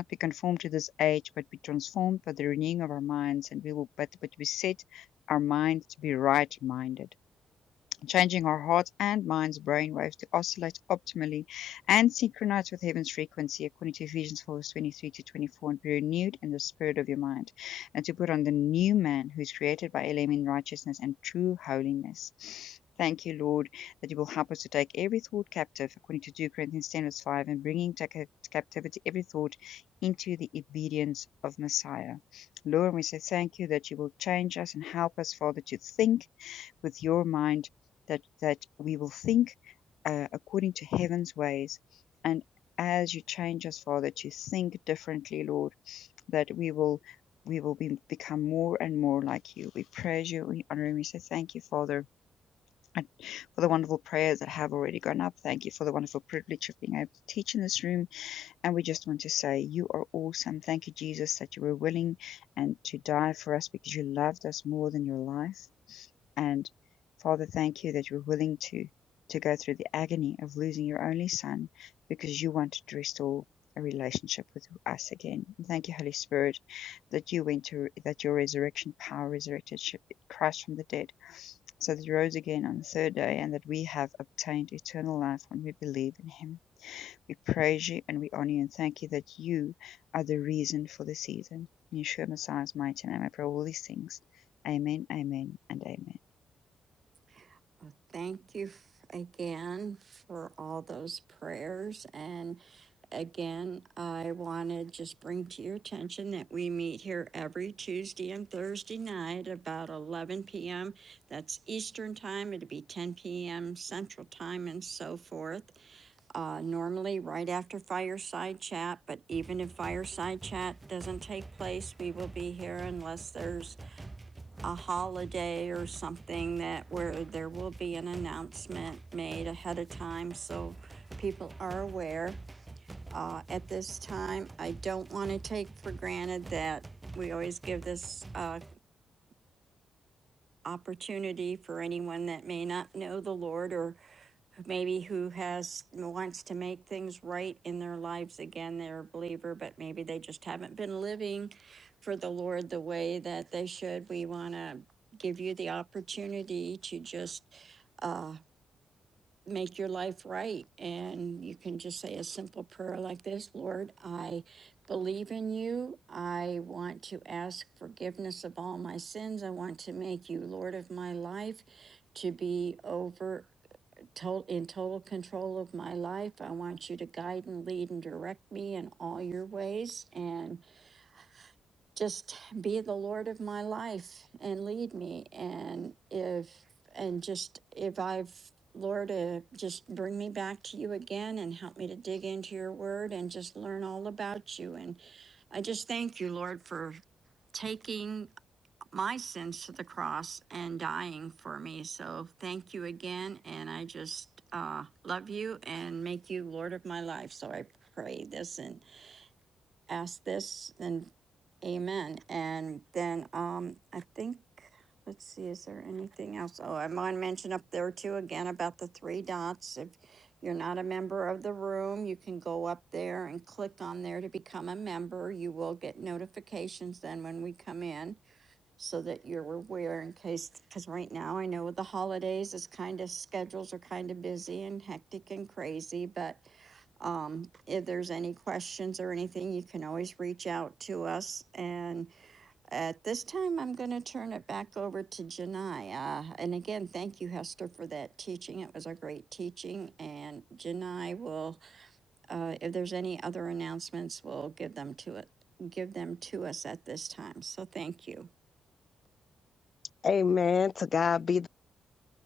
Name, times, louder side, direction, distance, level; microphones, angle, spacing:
voice 1, 0.0-4.1 4.4-7.1 8.0-28.3 28.5-37.7 38.1-39.5 40.0-41.8 42.2-42.4 42.8-47.2 47.5-52.0 52.9-66.1 66.4-66.7 67.2-68.9 69.3-71.9 72.2-73.4 73.8-74.4 74.9-80.0 80.3-81.5 81.8-84.1 84.4-87.1 87.5-91.7 91.9-94.2 94.6-96.1, left 12 dB, 85° left, 0.4 m, -32 dB
voice 2, 97.3-124.1 124.6-132.4 133.1-136.8 137.2-138.8 140.6-154.8 155.2-158.4 159.5-173.5 174.0-181.5 182.0-186.6 186.9-197.0 197.5-198.3 198.9-204.3 204.5-207.7 208.0-209.3 209.9-211.1 211.6-228.4 228.8-252.0 252.3-255.3 255.6-258.3, right 6 dB, 55° right, 0.6 m, -38 dB
sound 1, 119.3-138.8, right 2 dB, 25° right, 1.8 m, -46 dB
voice 3, 260.0-261.5, left 6 dB, 55° left, 0.6 m, -26 dB
cardioid pair, 70°, 0 cm